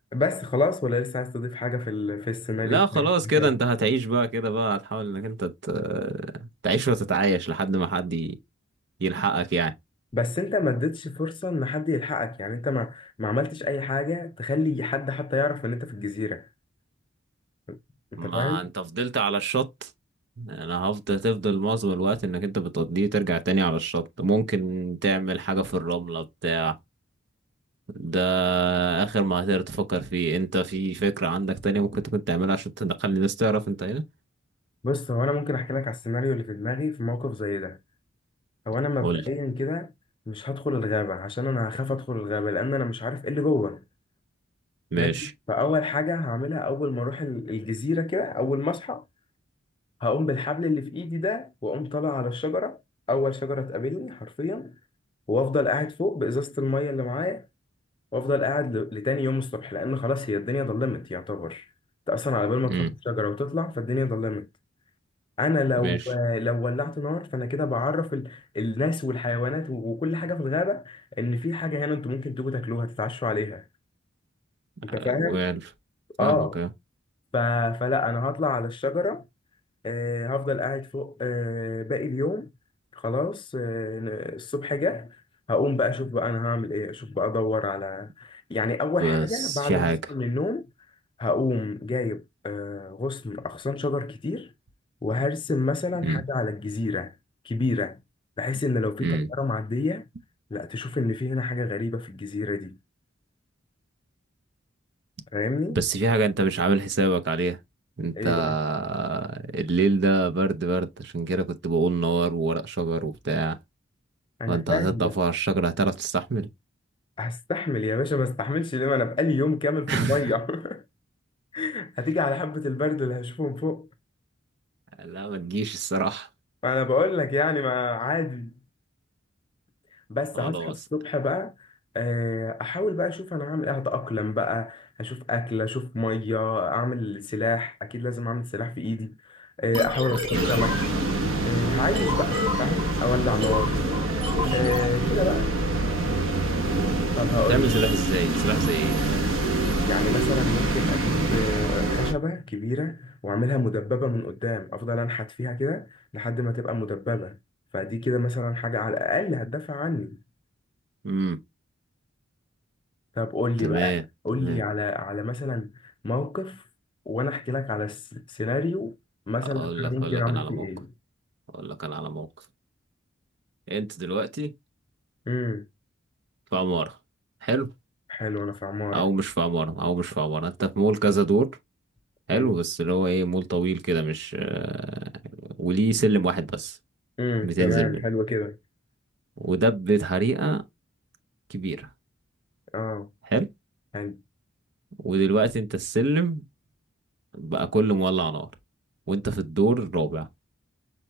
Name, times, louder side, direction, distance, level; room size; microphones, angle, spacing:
voice 1, 0.1-3.1 3.4-3.5 10.1-16.5 17.7-17.8 18.2-18.6 34.8-37.8 38.7-39.9 40.3-43.8 45.0-45.2 45.5-49.0 50.0-52.8 53.1-54.8 55.3-57.5 58.1-61.6 62.1-64.5 65.4-73.6 74.9-75.4 76.2-76.6 77.3-79.2 79.8-82.5 82.9-85.2 85.5-90.6 91.2-94.5 95.0-97.1 97.5-98.0 98.4-100.0 100.5-102.8 105.3-105.8 108.2-108.5 114.4-115.1 117.2-120.8 121.5-123.9 126.6-128.5 130.1-131.5 131.9-143.8 144.5-145.5 147.1-147.7 149.8-157.4 157.7-160.2 163.2-163.9 164.2-166.6 167.1-169.0 169.3-170.9 175.3-175.7 178.1-179.1 182.3-182.5 187.2-188.6 192.7-193.1 193.9-194.2, left 3 dB, 25° left, 0.4 m, -27 dB
voice 2, 2.6-6.3 6.6-8.3 9.0-9.7 18.2-19.9 20.4-26.7 27.9-34.0 39.0-39.2 44.9-45.3 62.7-62.9 65.8-66.0 74.9-75.6 76.2-76.7 89.0-90.0 96.0-96.2 99.0-99.3 105.7-107.6 108.0-113.6 114.5-116.5 119.9-120.2 125.0-126.3 130.3-130.7 140.1-140.5 145.0-145.3 147.5-149.0 161.0-161.4 163.6-164.0 164.4-164.6 169.6-170.7 171.5-172.3 173.7-174.5 176.5-177.0 177.4-177.7 178.9-181.5 182.3-185.0 185.6-186.8 187.4-188.0 189.4-190.6 191.5-191.9 193.2-193.5 195.0-196.4 197.4-198.5 199.1-200.3, right 3 dB, 55° right, 0.7 m, -25 dB
sound 1, 139.7-145.5, left 2 dB, 25° right, 1.1 m, -31 dB
sound 2, 140.3-152.1, right 2 dB, 85° right, 1.0 m, -25 dB
6.0 x 4.1 x 2.2 m
head